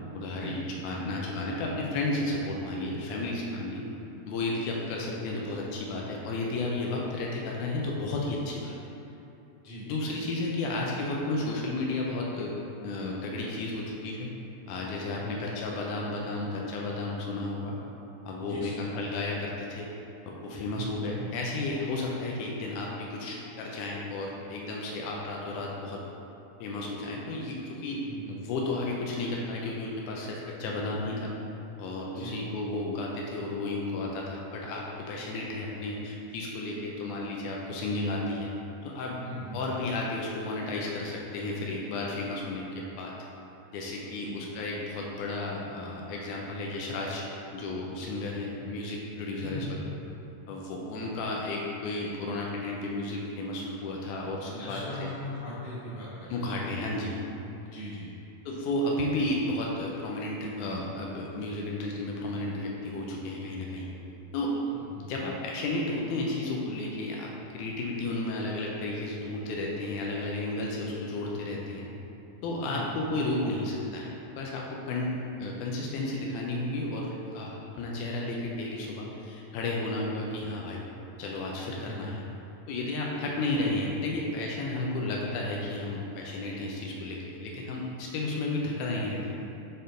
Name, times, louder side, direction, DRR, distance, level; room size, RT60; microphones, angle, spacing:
voice 1, 0.1-3.8 4.3-8.8 9.8-12.5 12.8-14.3 14.7-17.8 18.3-19.9 20.3-26.0 26.6-31.3 31.8-38.5 38.8-43.1 43.7-47.3 47.5-49.7 50.5-55.1 56.3-57.2 58.5-63.9 64.3-64.6 65.0-71.9 72.4-80.9 81.2-82.2 82.7-89.3, left 2 dB, 85° left, -2 dB, 2.1 m, -33 dB
voice 2, 18.4-19.0 20.7-21.0 28.1-28.2 32.1-32.4 39.2-39.6 44.2-44.4 49.4-49.8 50.8-51.0 54.4-56.6 57.7-58.1 64.9-65.0 72.6-72.9 81.8-82.1, left 1 dB, 50° left, -8 dB, 2.0 m, -40 dB
6.7 x 4.3 x 3.8 m, 2.9 s
omnidirectional pair, 3.5 m